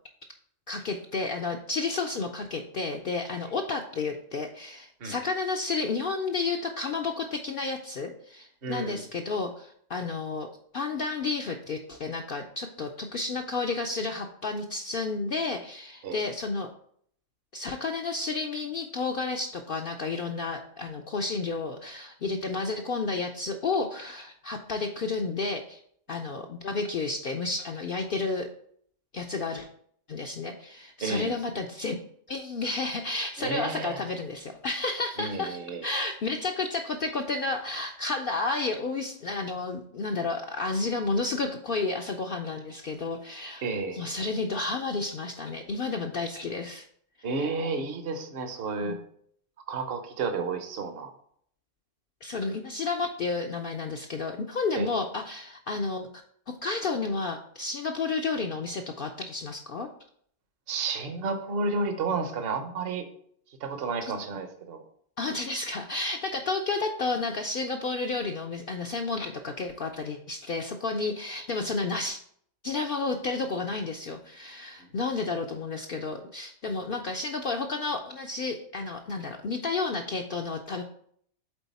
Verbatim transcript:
かけて、あの、チリソースもかけて、で、あの、オタって言って、うん。魚のすり、日本で言うとかまぼこ的なやつなんですうん。けど、あの、パンダンリーフって言って、なんかちょっと特殊な香りがする葉っぱに包んで、で、その、魚のすり身に唐辛子とかなんかいろんなあの香辛料を入れて混ぜ込んだやつを葉っぱでくるんで、あの、バーベキューして蒸し、あの、焼いてるやつがあるんですね。それがえまた絶品で、ー、それを朝から食べるんですよ。えー、えめちゃくちゃコテコテな、辛い、美味しい、あの、なんだろう、味がものすごく濃い朝ごはんなんですけど、ー、もうえそれにドハマりしましたね。今でも大好きです。ー、えー、いいですね。そういう、なかなか聞いただけで美味しそその、稲白間っていう名前なんですけど、日本でうな。えも、あ、あの、北海道にはシンガポール料理のお店とかあったりしますか？シンガポール料理どうなんですかね。あんまり聞いたことないかもしれないですけど。あ、本当ですか。なんか東京だとなんかシンガポール料理のお店、あの専門店とか結構あったりして、そこに、でもその梨玉が売ってるとこがないんですよ。なんでだろうと思うんですけど、でもなんかシンガポール、他の同じ、あの、なんだろう、似たような系統の食べ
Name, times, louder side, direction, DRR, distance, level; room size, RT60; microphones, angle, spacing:
voice 1, 0.7-10.5 10.7-16.7 17.5-25.8 26.1-28.5 29.1-29.7 30.1-32.0 32.3-46.9 47.2-47.5 48.8-49.0 52.2-56.1 56.6-59.9 64.0-64.1 65.2-72.2 72.6-80.8, left 3 dB, 60° left, 3 dB, 0.6 m, -31 dB
voice 2, 8.6-9.0 16.0-16.2 31.0-31.3 33.4-34.0 35.2-35.8 43.6-44.1 47.2-49.0 49.7-51.1 54.7-54.9 60.7-63.0 63.6-64.8, right 4 dB, 50° right, 7 dB, 1.0 m, -31 dB
8.1 x 3.8 x 4.1 m, 0.64 s
omnidirectional pair, 1.3 m